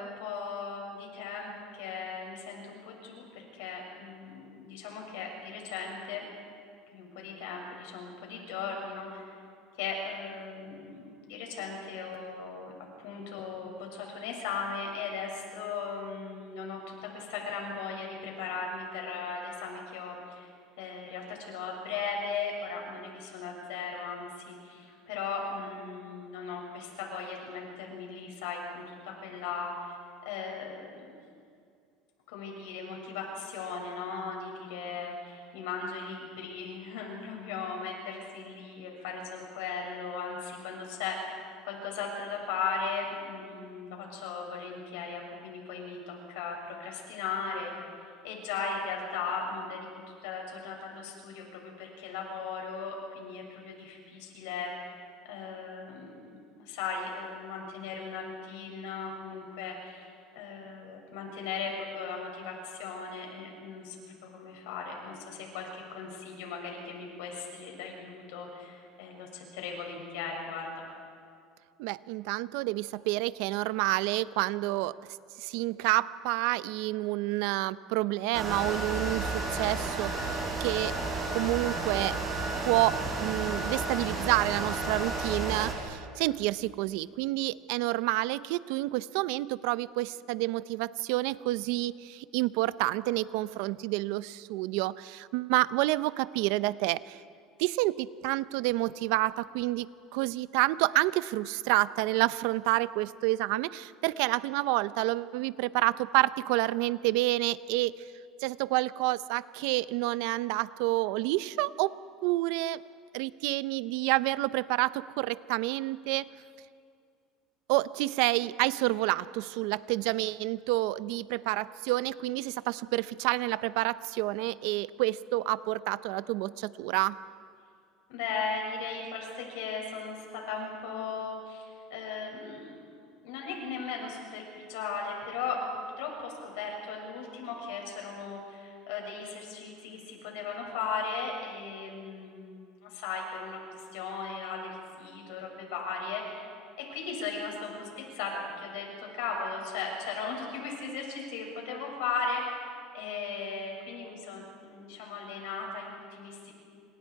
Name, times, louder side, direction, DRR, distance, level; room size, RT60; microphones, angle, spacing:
voice 1, 0.0-6.2 6.9-9.4 9.7-12.7 13.0-20.5 20.8-30.0 30.2-31.2 32.3-41.4 41.6-47.7 48.2-49.9 50.2-54.9 55.3-56.3 56.6-60.1 60.3-70.7 128.1-132.7 133.2-143.6 143.9-146.4 146.9-152.4 152.9-156.5, left 5 dB, 85° left, 0 dB, 6.5 m, -37 dB
voice 2, 71.8-75.0 75.4-80.9 81.3-82.1 82.7-97.2 97.6-107.9 108.4-111.9 112.2-112.8 113.1-116.3 117.7-127.2, right 18 dB, 75° right, 17 dB, 0.6 m, -29 dB
sound 1, 78.3-85.7, right 2 dB, 25° right, 6.3 m, -32 dB
29.0 x 26.5 x 4.7 m, 2.3 s
cardioid pair, 135°, 0 cm